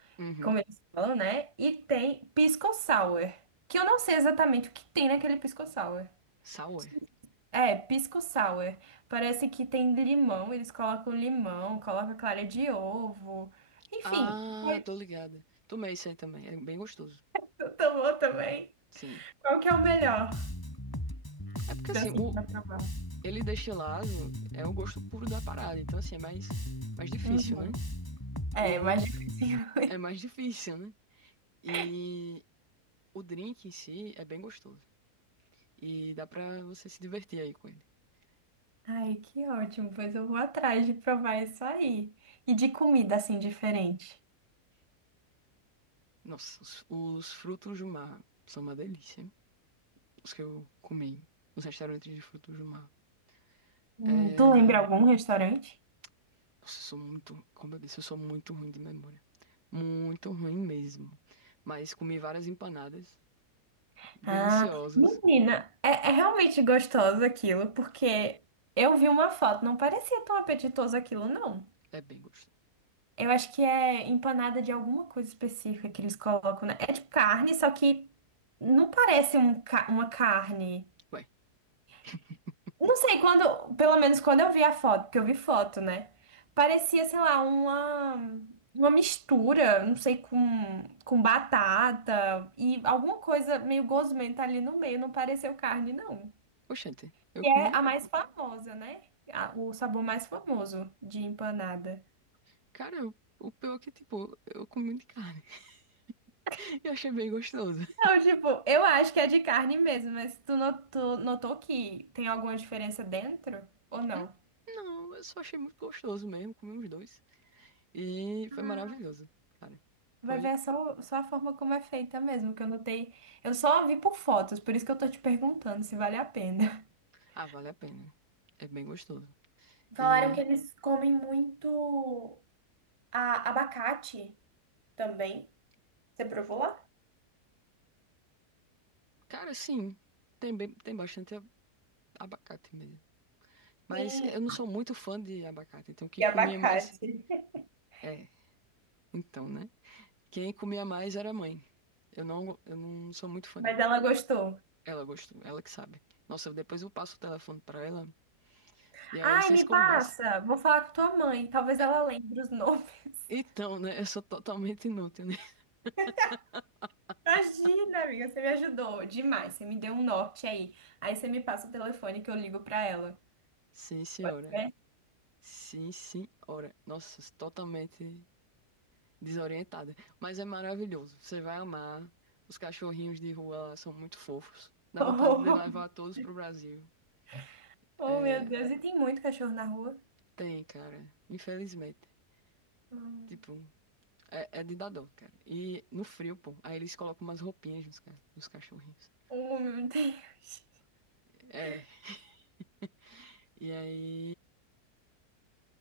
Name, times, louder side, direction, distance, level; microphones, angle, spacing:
voice 1, 0.2-0.6 6.4-7.0 14.0-15.4 15.7-17.2 18.9-19.2 21.7-22.4 23.2-26.5 27.0-27.8 28.6-28.9 29.9-31.3 31.6-32.4 33.1-34.8 35.8-37.8 46.2-49.3 50.2-51.3 51.6-52.9 54.0-54.8 56.6-59.2 59.7-63.1 64.2-65.1 71.9-72.5 81.1-81.3 82.0-82.5 96.7-97.8 102.7-103.1 103.4-105.8 106.6-108.0 114.1-114.3 114.7-117.2 117.5-119.3 119.6-119.8 120.3-120.5 127.2-128.1 128.6-129.3 129.6-130.4 139.3-140.0 140.4-141.5 142.2-143.0 143.5-146.9 148.0-148.3 149.1-151.7 152.1-153.8 154.9-156.0 156.3-158.1 158.5-160.1 163.3-165.6 166.8-166.9 173.7-174.6 175.4-178.2 179.2-182.1 182.5-186.9 188.1-188.5 190.4-191.9 193.3-193.7 194.3-198.9 201.4-202.4 203.0-204.3, right 3 dB, 75° right, 5.1 m, -40 dB
voice 2, 0.9-3.4 3.7-4.7 4.9-6.1 7.5-13.5 13.9-14.3 14.6-14.8 17.6-18.7 19.0-20.4 21.9-22.4 22.7-22.9 27.2-27.7 28.5-29.1 29.4-29.9 31.7-31.9 38.9-42.1 42.5-44.1 54.0-55.7 64.0-64.7 65.0-68.4 68.8-71.6 73.2-78.1 78.6-80.8 81.9-82.0 82.8-86.1 86.6-96.3 97.4-99.0 99.3-102.0 106.5-106.6 108.0-113.7 113.9-114.3 118.5-118.8 120.2-126.8 129.9-132.3 133.1-134.3 135.0-135.5 136.2-136.8 143.9-144.3 146.2-147.6 147.9-148.0 153.6-154.6 158.9-163.0 166.0-166.3 167.3-173.1 174.2-174.7 185.0-185.8 186.2-186.3 187.3-187.6 188.0-190.0 192.9-193.4 199.3-200.6 201.6-201.8, right 4 dB, 20° right, 1.3 m, -28 dB
Bass guitar, 19.7-29.6, left 1 dB, 10° left, 5.8 m, -38 dB
omnidirectional pair, 1.7 m